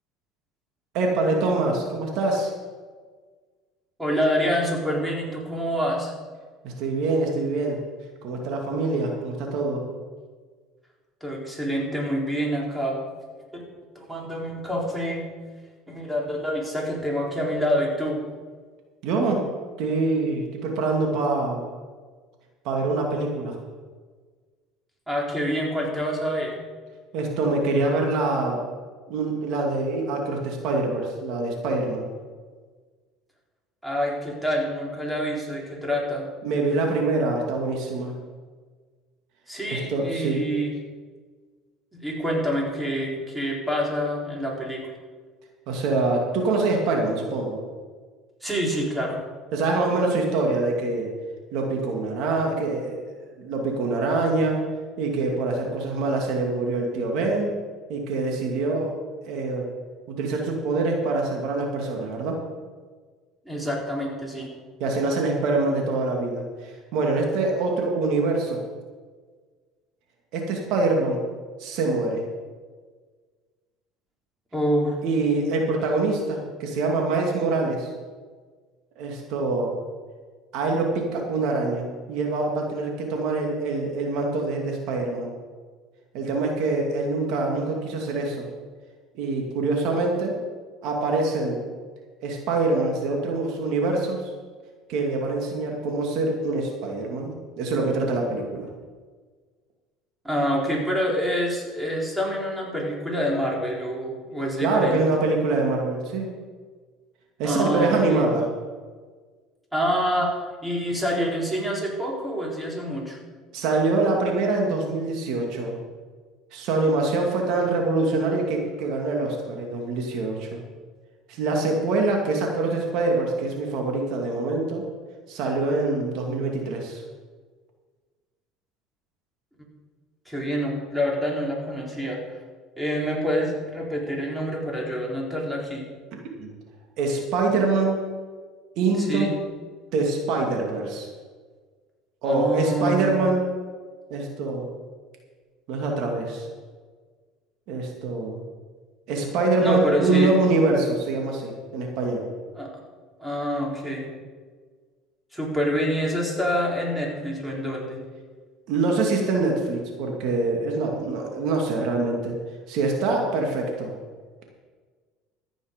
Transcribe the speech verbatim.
Épale, Tomás, ¿cómo estás? Hola Adrián, súper bien. ¿Y tú cómo vas? Estoy bien, estoy bien. ¿Cómo está la familia? ¿Cómo está todo? Todo excelente, muy bien acá, eh, tomándome un café y mirando la vista que tengo aquí a mi lado. ¿Y tú? Yo estoy, estoy preparando para ver una película. Ah, qué bien, ¿cuál te vas a ver? Esto, me quería ver la, un- la de Across the Spider-Verse, la de Spider-Man. Ay, ¿qué tal? Nunca la he visto. ¿De qué trata? Me vi la primera, está buenísima. Sí, Esto, sí. y, y cuéntame qué, qué pasa en la película. O sea, tú conoces a Spider-Man, supongo. Sí, sí, claro. Te sabes más o menos su historia de que lo picó una araña, que lo picó una araña y que por hacer cosas malas se le murió el tío Ben y que decidió eh, utilizar sus poderes para salvar a las personas, ¿verdad? Exactamente, sí. Y así nace el Spider-Man de toda la vida. Bueno, en este otro universo, este Spider-Man se muere Oh, y el protagonista, que se llama Miles Morales, esto, a él lo pica una araña y él va, va a tener que tomar el, el- el manto de, de Spider-Man. El tema es que él nunca, nunca quiso hacer eso. Y curiosamente aparecen Spider-Man de otros universos que le van a enseñar cómo ser un Spider-Man. Eso es lo que trata la película. ah, ok, pero es, es también una película de Marvel o, o es Claro que es una diferente. película de Marvel, sí. Es, es Ah, ok. animada. Ah, ¿y salió en el cine hace poco o es de hace mucho? Salió la primera en dos mil dieciocho. Su animación fue tan revolucionaria que, que ganó el Oscar en dos mil dieciocho. La secuela, que es Across the Spider-Verse, que es mi favorita de momento, salió en dos mil veintitrés. Qué bien, no, la verdad no la conocía. Eh, ¿me puedes repetir el nombre para yo anotarla aquí? Spider-Man Sí. Into the Spider-Verse. O Oh, Spider-Man, esto no es a través. Esto, no, Spider-Man, pero un sí. nuevo universo, se llama así en español. Ah, ah, ok. Súper bien. ¿Y esa está en Netflix o en dónde? No sé si está en Netflix, porque es, no, no, no sé realmente. Si está, perfecto.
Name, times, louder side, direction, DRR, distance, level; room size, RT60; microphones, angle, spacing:
voice 1, 0.9-2.5 6.6-7.8 8.2-9.8 19.0-19.4 19.8-21.6 22.6-23.5 27.1-28.6 29.1-32.1 36.4-38.1 39.7-40.5 45.7-47.6 49.5-51.1 51.5-53.0 53.4-54.6 55.0-57.5 57.9-58.9 59.3-59.7 60.1-62.4 64.8-68.6 70.3-71.2 71.6-72.2 75.0-77.9 79.0-79.7 80.5-85.3 86.1-88.5 89.1-90.4 90.8-91.6 92.2-94.3 94.9-98.7 104.6-106.3 107.4-108.5 113.5-115.8 116.5-120.6 121.3-124.8 125.3-127.0 136.4-136.5 137.0-138.0 138.8-139.3 139.9-141.1 142.2-143.5 144.1-144.7 145.7-146.5 147.7-148.4 149.1-152.2 158.7-162.4 162.7-163.9, right 3 dB, 70° right, 1 dB, 2.5 m, -25 dB
voice 2, 4.0-6.1 11.2-13.0 13.5-13.6 14.0-15.3 15.9-18.2 25.1-26.6 33.8-36.3 39.5-40.7 42.0-44.9 48.4-49.2 63.5-64.5 74.5-75.0 100.2-105.0 107.4-108.3 109.7-113.2 130.3-132.2 132.8-135.8 139.0-139.3 142.2-143.2 149.6-150.4 152.6-152.7 153.2-154.1 155.3-158.0, equal, 5° right, -2 dB, 3.9 m, -26 dB
14.0 x 9.4 x 5.3 m, 1.5 s
supercardioid pair, 105°, 0 cm